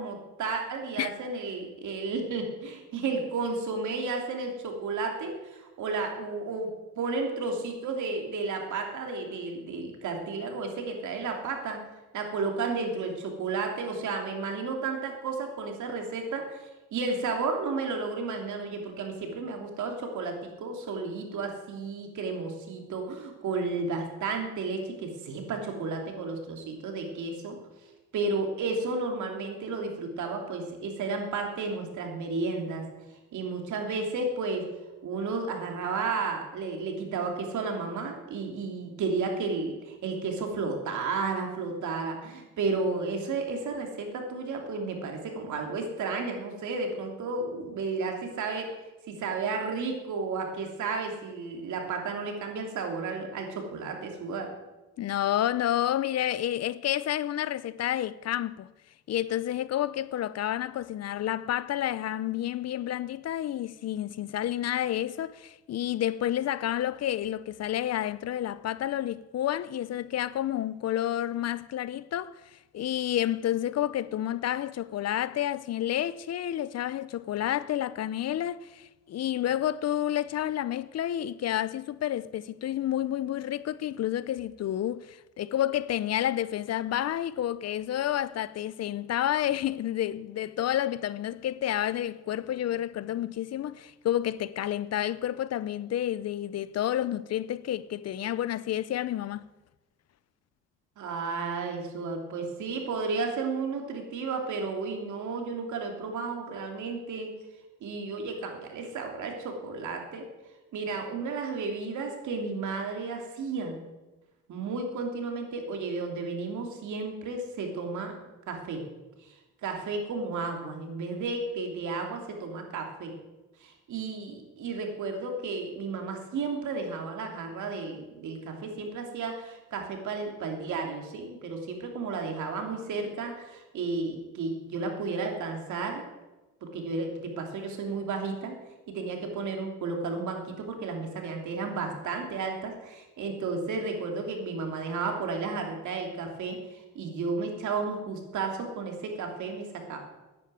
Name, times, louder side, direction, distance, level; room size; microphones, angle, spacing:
voice 1, 0.0-6.7 7.0-11.8 12.1-27.6 28.1-32.8 33.3-34.6 35.0-48.7 49.1-54.5 101.0-107.3 107.8-110.3 110.7-113.8 114.5-118.1 118.5-118.8 119.2-119.3 119.6-123.1 123.6-136.0 136.6-138.5 138.9-150.0, right 4 dB, 75° right, 3.1 m, -33 dB
voice 2, 55.0-58.7 59.1-99.5, left 12 dB, 55° left, 0.6 m, -30 dB
10.0 x 9.9 x 9.3 m
cardioid pair, 90°, 30 cm